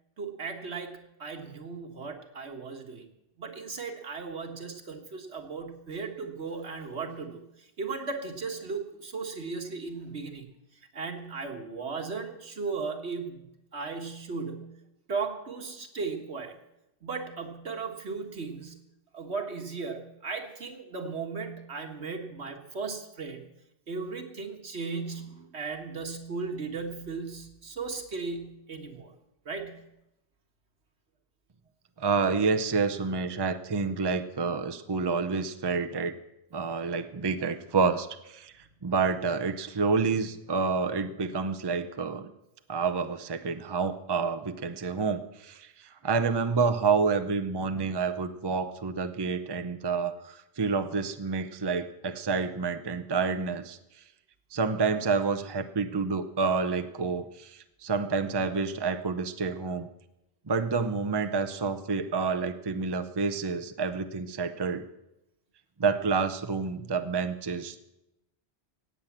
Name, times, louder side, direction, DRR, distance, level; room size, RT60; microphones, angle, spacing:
voice 1, 0.2-3.1 3.4-10.5 10.9-13.5 13.7-14.7 15.1-16.6 17.0-18.8 19.1-23.4 23.9-29.1 29.5-29.8, right 4 dB, 70° right, 4 dB, 1.9 m, -36 dB
voice 2, 32.0-36.1 36.5-42.3 42.7-53.8 54.5-59.9 60.5-64.8 65.8-67.9, right 4 dB, 25° right, 9 dB, 0.7 m, -29 dB
17.0 x 8.5 x 7.3 m, 0.88 s
omnidirectional pair, 1.1 m